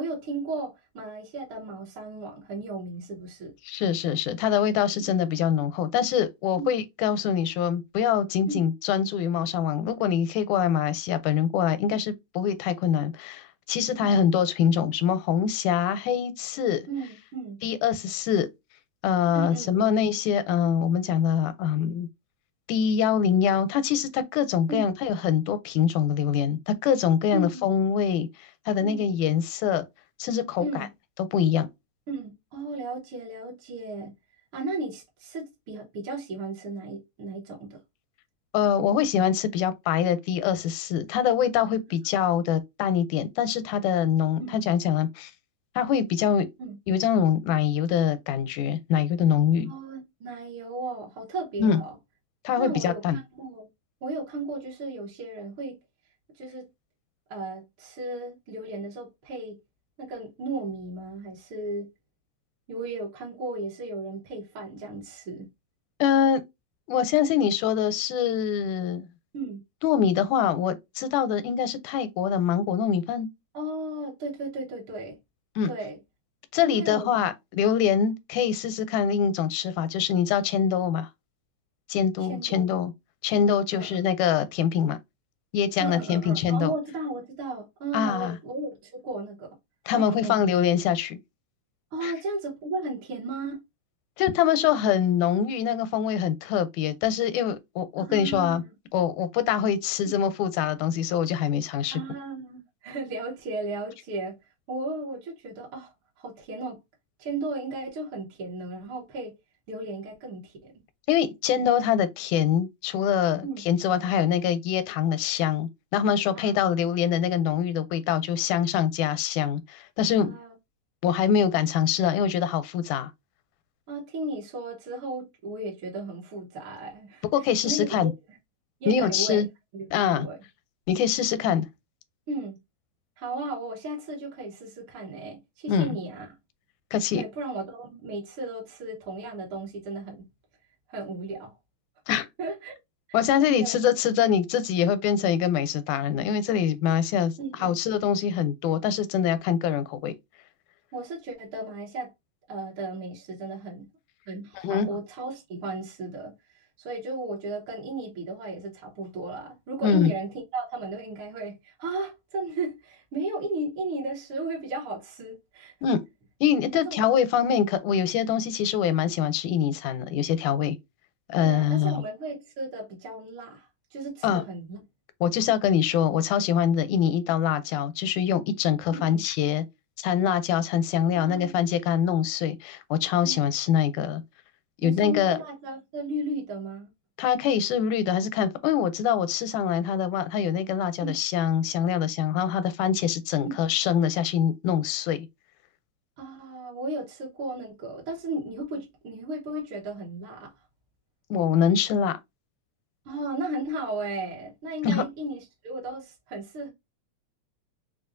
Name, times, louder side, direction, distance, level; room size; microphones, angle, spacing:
voice 1, 0.0-3.5 4.9-5.1 6.6-6.7 8.5-8.6 11.9-12.0 14.0-14.2 16.9-17.6 19.3-19.9 24.7-24.9 27.3-27.6 28.8-29.1 30.6-30.9 32.1-34.1 34.5-37.8 44.4-44.5 46.6-46.7 49.6-52.0 52.6-53.0 53.3-53.7 54.0-55.8 56.4-56.7 57.3-59.6 60.0-61.9 62.7-65.5 69.3-69.6 73.5-75.2 75.7-76.0 76.6-77.1 82.3-82.7 83.4-84.0 85.8-89.5 89.9-90.4 91.9-93.6 98.0-98.7 101.9-104.4 104.7-106.8 107.2-109.3 109.7-110.7 113.4-113.6 116.3-116.8 120.1-120.5 123.9-127.9 128.8-129.4 129.7-130.4 132.3-132.6 133.2-136.3 137.1-140.3 140.9-141.5 142.4-142.7 143.1-143.7 147.4-147.7 150.9-152.1 152.5-153.8 154.3-165.7 166.7-167.0 171.4-174.8 178.9-179.2 181.1-181.5 183.2-183.4 184.8-186.9 191.0-191.2 193.4-193.6 196.2-200.5 203.0-206.7, right 2 dB, 60° right, 1.5 m, -35 dB
voice 2, 3.6-16.9 17.6-18.5 19.0-22.1 22.7-28.3 28.7-29.9 30.2-30.9 31.3-31.7 38.5-45.3 45.8-46.5 46.9-49.7 51.6-51.8 52.5-53.2 66.0-66.4 66.9-69.1 69.8-73.3 75.6-75.7 76.5-81.1 81.9-82.9 83.2-85.0 85.5-86.7 87.9-88.4 89.9-91.2 92.0-92.1 94.2-98.6 98.9-102.0 111.1-120.4 121.0-123.1 127.3-128.1 128.9-129.5 129.9-130.3 130.9-131.7 135.7-135.9 136.9-137.2 142.1-142.3 143.1-147.3 147.6-150.1 154.6-154.9 159.8-160.1 165.8-166.0 166.4-170.8 171.3-172.0 174.2-174.4 175.2-179.6 180.0-184.2 184.8-185.4 187.2-195.3 201.3-202.2 204.8-205.0, left 8 dB, 85° left, 2.0 m, -24 dB
4.9 x 2.3 x 2.5 m
omnidirectional pair, 3.4 m